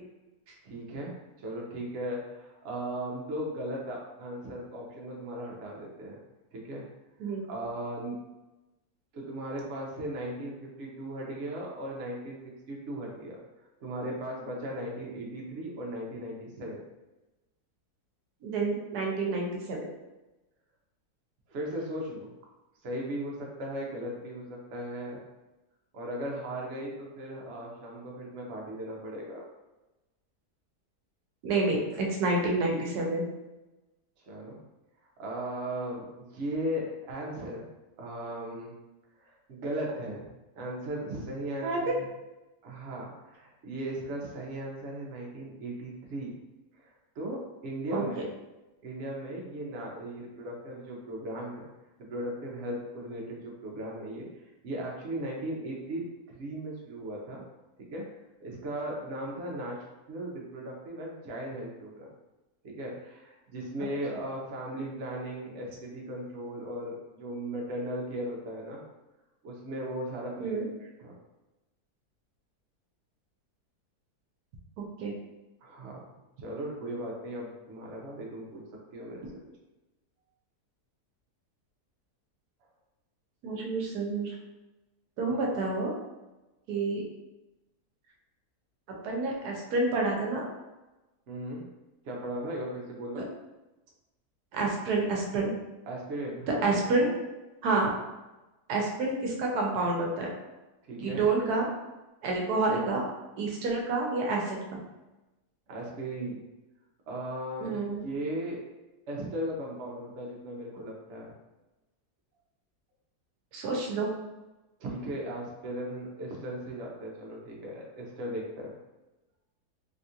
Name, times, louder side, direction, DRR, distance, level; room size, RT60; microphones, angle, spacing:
voice 1, 0.6-6.2 6.5-6.8 7.5-8.2 9.1-13.4 13.8-16.8 21.5-22.3 22.8-25.2 25.9-29.4 34.2-34.6 35.2-37.7 38.0-38.7 39.2-40.3 40.5-42.1 42.6-46.3 46.8-48.2 48.8-51.7 52.0-54.3 54.6-57.4 57.9-58.1 58.4-62.1 62.6-68.8 69.4-71.2 75.6-76.0 76.4-78.6 78.9-79.3 91.3-91.7 92.0-93.3 95.9-96.9 100.8-101.3 105.7-106.4 107.1-107.8 108.0-108.6 109.1-111.3 114.8-118.7, right 1 dB, 60° right, -2 dB, 0.9 m, -37 dB
voice 2, 18.4-19.9 31.4-33.2 41.6-41.9 47.9-48.0 70.4-70.7 74.8-75.1 83.4-84.3 85.2-86.0 86.7-87.1 88.9-90.5 94.5-95.5 96.6-97.1 97.6-97.9 98.7-100.3 101.0-101.7 102.2-103.0 103.4-104.8 107.6-108.0 113.5-114.1, right 3 dB, 75° right, -1 dB, 1.1 m, -28 dB
3.5 x 2.4 x 2.7 m, 1.0 s
omnidirectional pair, 1.7 m